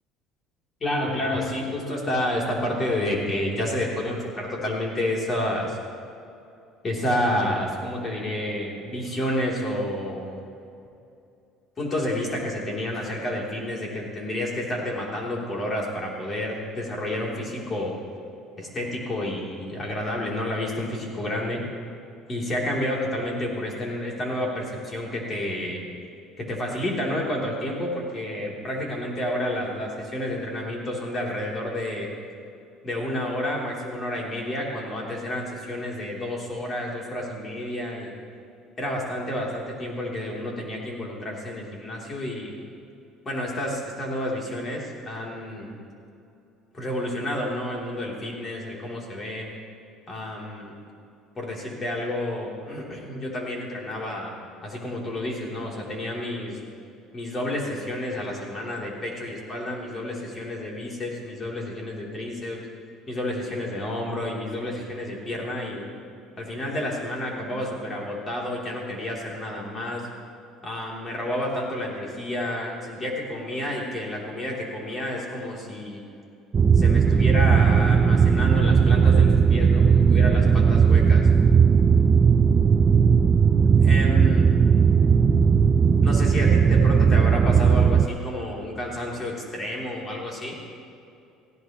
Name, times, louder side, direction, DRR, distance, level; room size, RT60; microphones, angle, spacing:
voice 1, 0.8-5.8 6.8-10.4 11.8-18.0 18.6-21.6 22.3-25.8 26.4-32.1 32.8-38.1 38.8-42.5 43.2-45.8 46.7-49.5 50.1-50.8 51.3-54.3 54.6-56.6 57.1-62.6 63.1-65.9 66.4-70.1 70.6-76.0 76.7-81.3 83.8-84.4 86.0-90.6, left 1 dB, 30° left, -3 dB, 3.3 m, -30 dB
sound 1, 76.5-88.1, right 6 dB, 30° right, 0.5 m, -17 dB
18.0 x 16.0 x 3.1 m, 2.6 s
cardioid pair, 120°, 0 cm